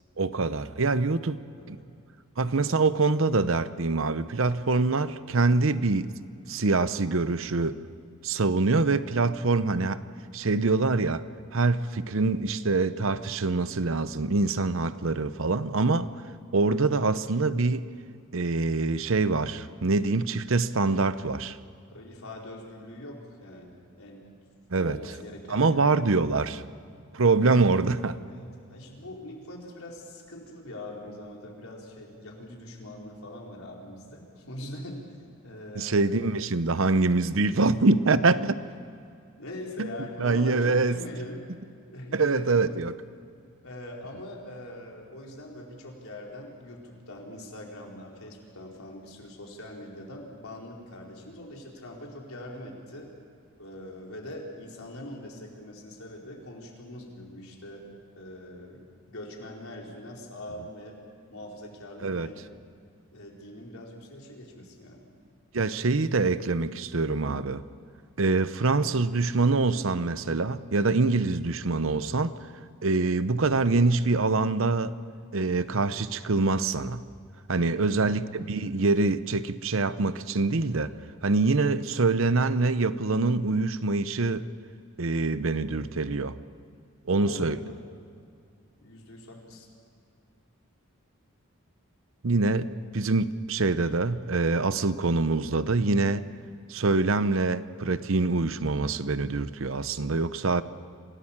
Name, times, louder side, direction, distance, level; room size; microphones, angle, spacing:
voice 1, 0.2-1.4 1.7-1.8 2.4-6.1 6.5-7.8 8.2-10.0 10.3-11.2 11.5-16.1 16.5-17.9 18.3-21.6 24.7-25.0 25.5-26.6 27.1-28.2 35.8-38.6 39.8-39.9 40.2-41.0 42.1-42.9 62.0-62.3 65.5-67.6 68.2-72.3 72.8-75.0 75.3-77.0 77.5-80.9 81.2-84.5 85.0-86.4 87.1-87.6 92.2-96.2 96.7-100.6, right 3 dB, 65° right, 0.8 m, -25 dB
voice 2, 21.9-24.2 24.8-26.2 28.2-35.0 35.4-36.2 38.4-38.5 39.4-41.4 41.9-42.7 43.6-53.1 53.6-57.9 58.2-61.0 61.3-62.4 63.1-65.1 77.6-78.0 87.1-87.8 88.8-89.7, left 1 dB, 80° left, 4.5 m, -42 dB
27.0 x 17.5 x 7.4 m
head